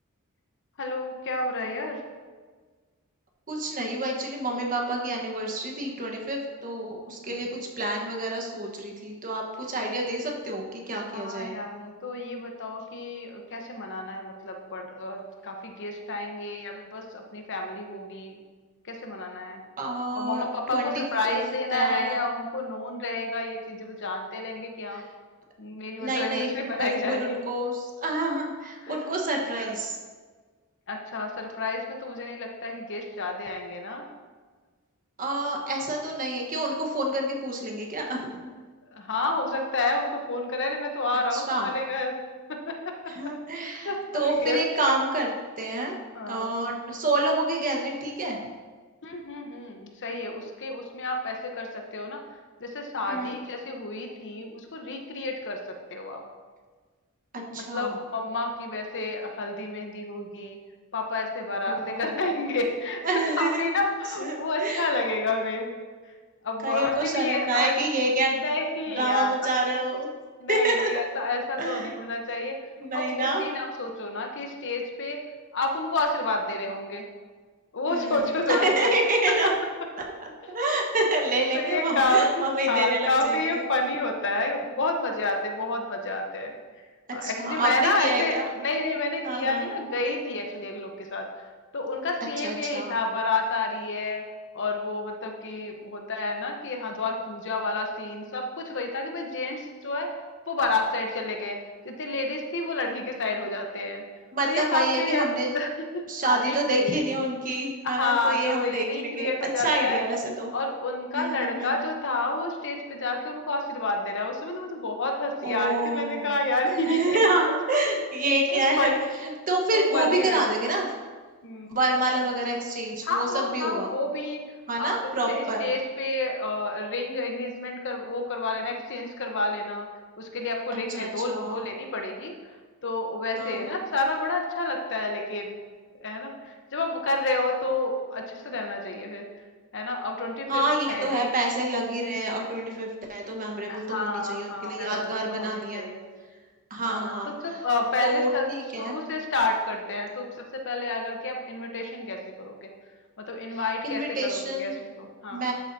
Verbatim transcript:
Hello, क्या हो रहा है यार? कुछ नहीं, वो एक्चुअली मम्मी पापा की एनिवर्सरी थी ट्वेंटी फिफ्थ, तो उसके लिए कुछ प्लान वगैरह सोच रही थी। तो आप कुछ आइडिया दे सकते हो कि क्या किया हाँ जाए। यार, तो ये बताओ कि कैसे मनाना है, मतलब बट अ, काफी गेस्ट आएंगे या फिर बस अपनी फैमिली होगी? कैसे मनाना है? और मम्मा पापा को ट्वेंटी सरप्राइज फिफ्थ देना है या उनको नोन रहेगा, ये चीजें वो जानते रहेंगे कि हाँ मेरी मतलब नहीं एनिवर्सरी नहीं, मनाई जा बिल्कुल रही है? उनको उनको सरप्राइज। अच्छा, सरप्राइज में तो मुझे नहीं लगता है कि गेस्ट ज्यादा आएंगे ना। आ, ऐसा तो नहीं है कि उनको फोन करके पूछ लेंगे क्या? हाँ, हो सकता है उनको फोन करें, "अरे, मैं तो आ रहा हूँ अच्छा। तुम्हारे घर।" तो ठीक फिर है। एक काम करते हैं। हाँ। आ, सौ लोगों की गैदरिंग ठीक है। हम्म हम्म हम्म सही है। उसके उसमें आप ऐसे कर सकते हो ना, जैसे शादी हम्म। जैसे हुई थी उसको रिक्रिएट कर सकते हो आप। अच्छा। मतलब मम्मा की वैसे हल्दी मेहंदी होगी, पापा ऐसे बारात लेकर ओ आएंगे। तो काफी ना वो अच्छा लगेगा फिर। अब कहीं वो एक्चुअली ये शर्म ना आए कि ये क्या नहीं ड्रामा यार, मचा रहे हो। नहीं नहीं, ऐसा ऐसा तो नहीं होना चाहिए। अब नहीं वो ना। सीन आप सोचो ना कि स्टेज पे आप उनको आशीर्वाद दे रहे होंगे, वो हम्म। सोचो थोड़ा सा। ले तो लेंगे ये वो। का, हम ही हाँ, देने लग काफी जाएंगे। फनी होता है, बहुत मजे आते हैं, बहुत मजे आते हैं। अच्छा, एक्चुअली मैं आपने ना किया है ऐसे, क्या? नहीं नहीं मैंने हाँ किया हाँ। नहीं, मैं गई थी एक्चुअली एक लोग के साथ। तो उनका अच्छा सेम यही अच्छा। था, बारात आ रही है और वो मतलब कि होता है ना कि हरद्वार पूजा वाला सीन, सब कुछ वही था कि भाई जेंट्स जो है वो बारात साइड चले गए, जितनी लेडीज थी वो लड़की के साइड हो जाते हैं। तो ये मतलब वही है कि काफी हमने शादी तो देखी नहीं उनकी। हाँ, तो हाँ, ये तो हम वही देख लेंगे। रिक्रिएट हो अच्छा जाता आइडिया है। वैसे तो। और उनका हम्म हम्म लड़का हम्म। जो था वो स्टेज पे जाके उनको आशीर्वाद दे रहा है, उसमें तो मुझे बहुत हंसी आ रही थी, मैंने ओ। कहा यार ये क्या ये क्या है? फन तो फिर वो भी फनी है। करा देंगे ना। हम्म। वरमाला वगैरह एक्सचेंज हाँ वो वो सब भी हाँ होगा। वो भी। है ना आप स्टे, प्रॉपर। स्टेज पे रिंग एंगेजमेंट कर वो करवा लेना, एक्सचेंज करवा लेना। उसके लिए आपको रिंग अच्छा ले दो अच्छा। दो लेनी पड़ेगी। तो वैसे हाँ। ना सारा बड़ा अच्छा लगता है, लेकिन है ना, जब आप कर रहे हो तो अच्छे से रहना चाहिए फिर, है ना। अब ट्वेंटी हाँ फिफ्थ ये है तो है, पैसे लग ही रहे हैं और ट्वेंटी फिफ्थ है तो मेमोरेबल तो होनी हाँ चाहिए उनके हाँ, लिए, यादगार मेमोरेबल होनी बनानी है। चाहिए। हाँ हाँ, तो हाँ। जब अ, पहले तो सल- ठीक है। शुरू से स्टार्ट करते हैं, तो सबसे पहले आकर के आप इनविटेशन कैसे करोगे, मतलब इनवाइट कैसे करोगे इनविटेशन गेस्ट को? हाँ। मैं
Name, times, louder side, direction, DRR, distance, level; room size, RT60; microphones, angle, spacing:
voice 1, 0.8-2.0 7.2-7.6 11.1-18.4 18.8-19.6 20.1-25.0 25.6-27.4 28.8-29.1 30.9-34.1 38.9-42.2 42.5-43.0 43.6-44.6 44.9-45.0 46.1-46.5 49.0-52.2 52.6-56.2 57.5-60.6 60.9-63.0 63.4-65.7 66.4-67.7 68.4-69.5 70.4-72.6 72.9-75.2 75.5-77.0 77.7-78.9 79.4-79.5 80.4-80.6 81.5-86.5 87.1-91.3 91.7-94.2 94.5-100.1 100.5-101.6 101.8-104.0 104.4-105.3 105.5-107.0 107.8-110.0 110.5-117.2 118.5-119.0 119.7-120.5 121.4-121.8 123.0-124.4 124.8-124.9 125.3-129.9 130.2-132.3 132.8-135.6 136.0-139.2 139.7-141.3 143.7-146.0 146.8-148.5 148.8-152.7 153.2-155.4, left 2 dB, 55° left, 3 dB, 1.0 m, -29 dB
voice 2, 3.5-7.5 7.8-11.5 19.8-21.4 21.7-22.2 24.9-25.0 26.0-26.5 26.8-30.0 35.2-38.3 41.3-41.7 43.1-45.3 45.6-46.0 46.3-48.4 53.0-53.3 57.3-57.9 61.7-62.1 63.0-63.7 64.2-64.9 66.6-68.4 68.9-70.1 70.5-71.0 71.6-71.9 72.8-73.5 77.9-78.2 78.6-79.5 80.0-80.1 80.5-83.6 87.2-88.5 89.2-89.7 92.4-92.9 104.3-105.5 106.1-109.3 109.6-110.5 111.1-111.7 115.4-116.3 116.7-118.9 119.2-120.9 121.6-123.3 123.5-123.9 124.7-125.7 130.7-131.6 133.4-133.7 140.5-145.8 146.7-147.3 148.0-148.9 153.8-154.8 155.3-155.5, right 1 dB, 40° right, 0 dB, 1.3 m, -28 dB
12.0 x 6.9 x 2.7 m, 1.4 s
head